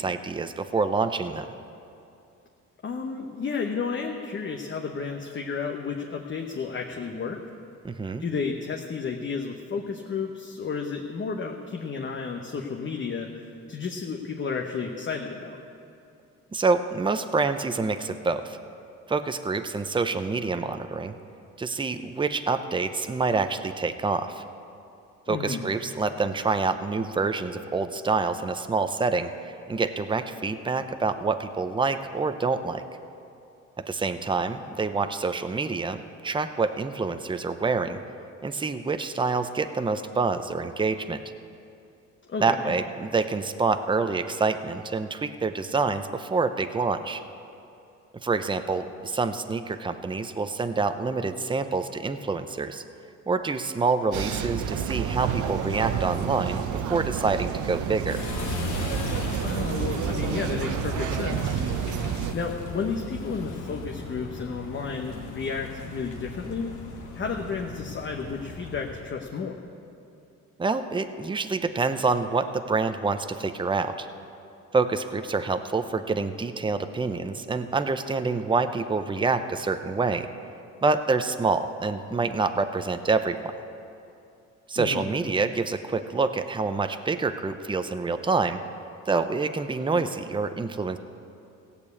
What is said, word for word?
ideas before launching them? Um, yeah, you know, I am curious how the brands figure out which updates will actually work. Hmm. Do they test these ideas with focus groups, or is it more about keeping an eye on social media to just see what people are actually excited about? So, most brands use a mix of both focus groups and social media monitoring to see which updates might actually take off. Focus Hmm. groups let them try out new versions of old styles in a small setting and get direct feedback about what people like or don't like. At the same time, they watch social media, track what influencers are wearing, and see which styles get the most buzz or engagement. That Okay. way, they can spot early excitement and tweak their designs before a big launch. For example, some sneaker companies will send out limited samples to influencers or do small releases to see how people react online before deciding to go bigger. Oh, I mean, yeah, that makes perfect sense. Now, when these people in the focus groups and online react really differently, how do the brands decide which feedback to trust more? Well, it usually depends on what the brand wants to figure out. Focus groups are helpful for getting detailed opinions and understanding why people react a certain way, but they're small and might not represent everyone. Social Hmm. media gives a quick look at how a much bigger group feels in real time, though it can be noisy or influence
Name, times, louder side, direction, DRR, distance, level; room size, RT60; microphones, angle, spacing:
voice 1, 0.0-1.5 7.8-8.2 16.5-18.6 19.1-21.1 21.6-24.4 25.3-32.8 33.8-38.0 38.4-41.2 42.4-47.2 48.2-52.8 53.3-56.6 56.9-58.2 70.6-74.1 74.7-80.3 80.8-83.5 84.7-88.6 89.1-91.0, right 4 dB, 15° right, 9 dB, 0.7 m, -27 dB
voice 2, 2.8-7.4 8.2-15.6 25.3-25.7 42.2-42.7 59.4-61.6 62.3-66.7 67.2-69.5 84.8-85.2, left 5 dB, 40° left, 1 dB, 1.1 m, -32 dB
sound 1, 54.1-62.3, right 8 dB, 75° right, 0.8 m, -30 dB
sound 2, 58.1-69.1, left 3 dB, 80° left, 1.6 m, -36 dB
16.5 x 7.0 x 8.4 m, 2.6 s
cardioid pair, 90°, 30 cm